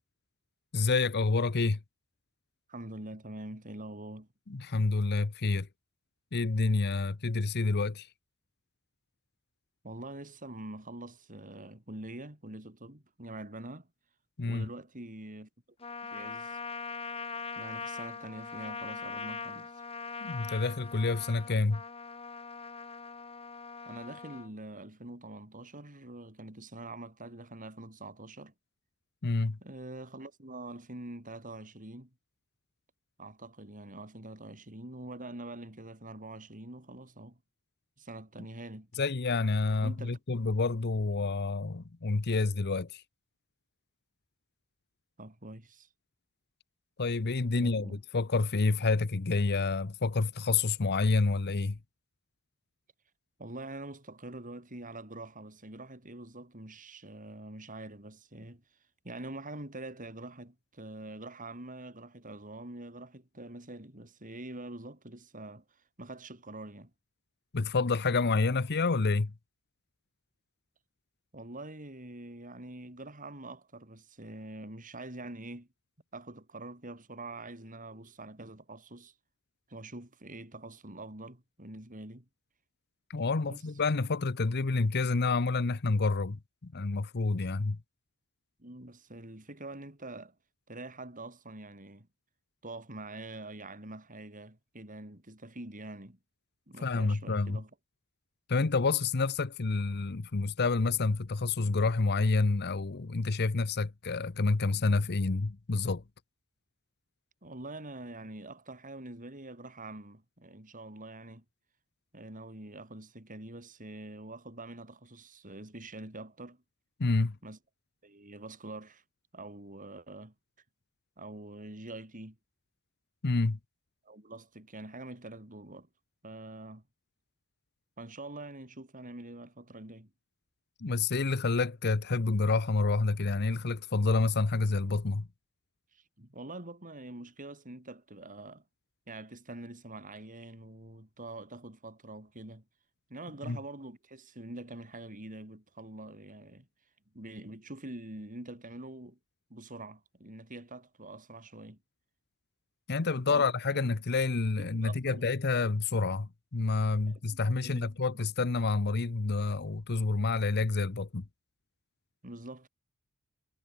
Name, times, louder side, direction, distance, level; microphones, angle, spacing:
voice 1, 0.7-1.8 4.5-5.7 6.3-8.1 14.4-14.7 20.2-21.8 29.2-29.6 39.0-43.0 47.0-51.8 67.5-69.3 83.1-87.8 96.8-97.6 98.5-106.0 117.0-117.4 123.2-123.6 130.8-135.3 143.5-143.6 152.9-161.2, left 3 dB, 50° left, 0.8 m, -28 dB
voice 2, 2.7-4.3 9.8-13.9 14.4-15.5 16.0-16.6 17.6-19.7 23.9-28.5 29.6-32.1 33.2-37.4 38.0-38.9 39.8-40.2 45.2-45.9 47.5-48.0 53.4-58.6 59.0-66.9 71.3-75.7 76.1-79.1 79.7-82.3 83.5-83.6 88.6-90.4 90.7-92.1 92.6-96.2 96.7-97.7 107.4-111.4 112.1-116.6 117.4-117.6 118.0-119.0 119.3-120.3 121.2-122.4 124.0-125.9 126.2-126.8 128.0-130.1 135.9-138.6 139.1-142.6 143.1-146.7 147.1-149.2 149.5-151.8 153.3-153.4 154.6-155.3 157.1-157.9 162.2-162.7, right 2 dB, 40° right, 5.8 m, -45 dB
Trumpet, 15.8-24.5, left 5 dB, 25° left, 1.5 m, -41 dB
head